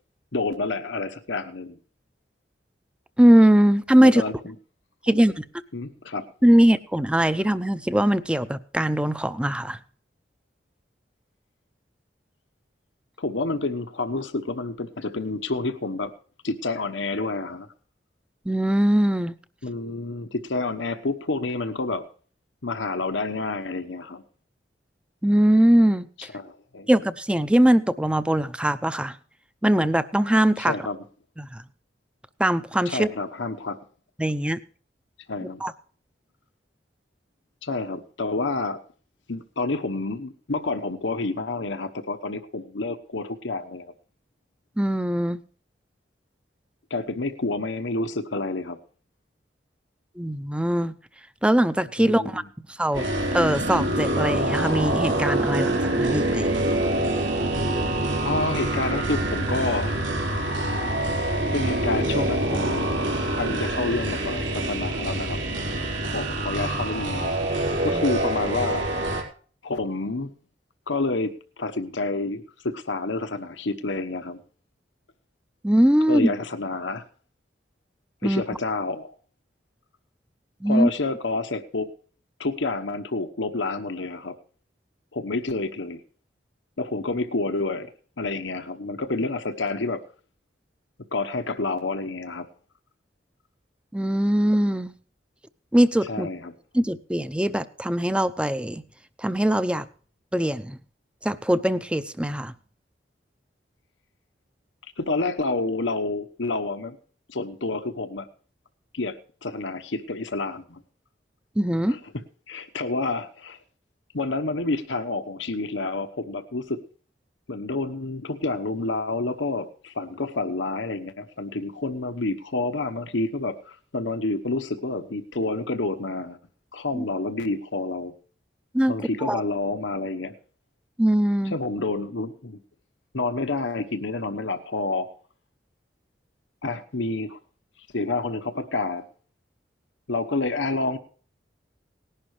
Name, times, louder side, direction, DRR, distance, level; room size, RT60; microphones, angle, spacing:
voice 1, 0.3-1.8 4.0-4.5 5.1-5.2 5.7-6.3 13.2-16.1 16.4-17.7 19.6-22.1 22.6-24.2 26.2-26.9 30.6-31.0 32.9-33.8 35.3-35.6 37.6-38.8 39.3-43.9 46.9-48.8 52.0-52.5 58.2-60.1 61.5-62.9 63.4-65.4 66.0-68.8 69.6-70.3 70.9-74.4 76.1-77.0 78.2-79.1 80.6-81.9 82.4-84.3 85.1-86.0 86.8-87.9 88.2-90.0 91.1-92.5 96.1-96.5 105.0-107.0 107.3-108.3 108.9-110.8 111.9-112.0 112.5-113.6 114.1-116.8 117.5-126.4 126.7-128.1 128.9-130.3 131.5-132.6 133.1-135.1 136.6-137.4 137.9-139.0 140.1-141.0, left 3 dB, 90° left, 8 dB, 1.1 m, -29 dB
voice 2, 3.2-4.2 5.0-5.4 6.4-9.8 18.5-19.3 25.2-26.3 26.9-29.2 29.6-30.7 31.4-31.6 32.4-33.1 34.2-34.6 35.6-35.7 44.8-45.4 50.2-50.9 51.4-52.4 52.8-53.1 53.3-56.5 67.9-68.0 75.6-76.3 78.2-78.4 80.6-80.9 93.9-94.9 95.7-96.3 96.7-98.8 99.2-99.9 100.3-100.8 101.2-102.5 111.6-112.0 126.9-127.1 128.7-129.4 131.0-131.5, right 1 dB, 5° right, 14 dB, 0.5 m, -21 dB
sound 1, 52.9-69.2, right 1 dB, 85° right, 4.1 m, -25 dB
19.0 x 11.5 x 3.2 m, 0.43 s
head